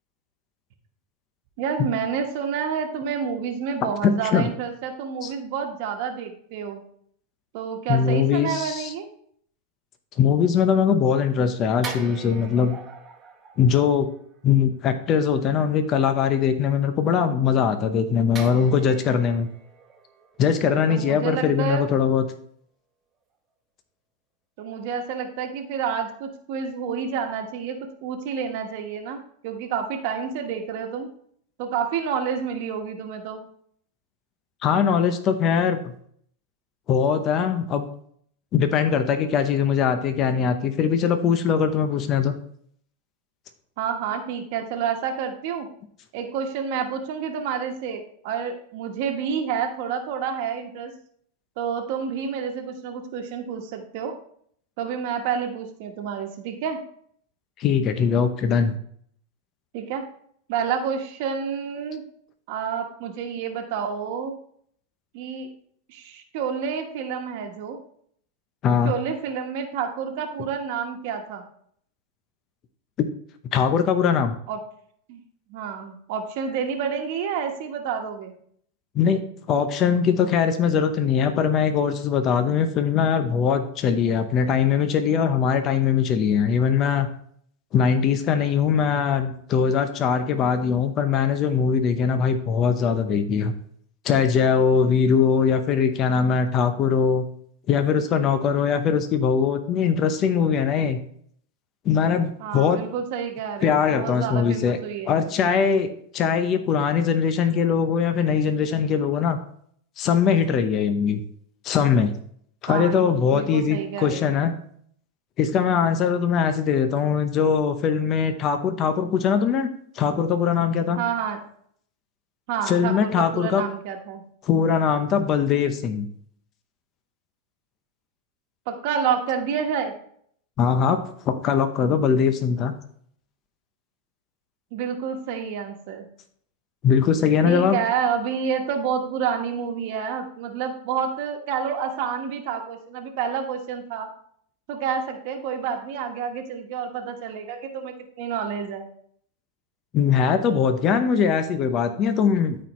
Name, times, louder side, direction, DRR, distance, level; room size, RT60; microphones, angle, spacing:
voice 1, 1.6-6.8 7.5-9.1 20.9-21.9 24.6-31.1 31.6-33.4 43.8-45.7 46.1-50.9 51.6-54.1 54.8-56.8 59.7-60.1 60.5-62.0 62.5-64.3 65.1-65.5 65.9-67.8 68.8-71.4 74.5-74.6 75.1-75.2 75.5-78.3 102.4-105.3 112.7-114.4 121.0-121.4 122.5-124.2 128.7-129.9 134.7-136.0 137.4-144.1 144.7-148.9, right 7 dB, 60° right, 4 dB, 1.2 m, -29 dB
voice 2, 3.8-4.5 5.2-5.3 7.9-8.9 10.2-12.8 13.6-14.1 14.4-19.5 20.4-22.2 34.6-35.9 36.9-37.9 38.5-42.3 57.6-58.8 68.6-68.9 73.0-73.1 73.5-74.3 78.9-79.2 79.5-87.1 87.7-93.5 94.0-97.2 97.7-101.0 101.8-102.8 103.6-104.8 105.1-109.4 110.0-111.2 111.6-112.1 112.6-114.5 115.4-119.7 119.9-121.0 122.7-123.6 124.4-126.1 130.6-131.0 131.2-132.7 136.8-137.8 149.9-152.6, left 7 dB, 35° left, 8 dB, 0.8 m, -21 dB
sound 1, 11.8-14.5 18.3-21.6 21.9-22.0, right 5 dB, 25° right, 1.2 m, -42 dB
13.0 x 4.4 x 3.1 m, 0.62 s
supercardioid pair, 135°, 0 cm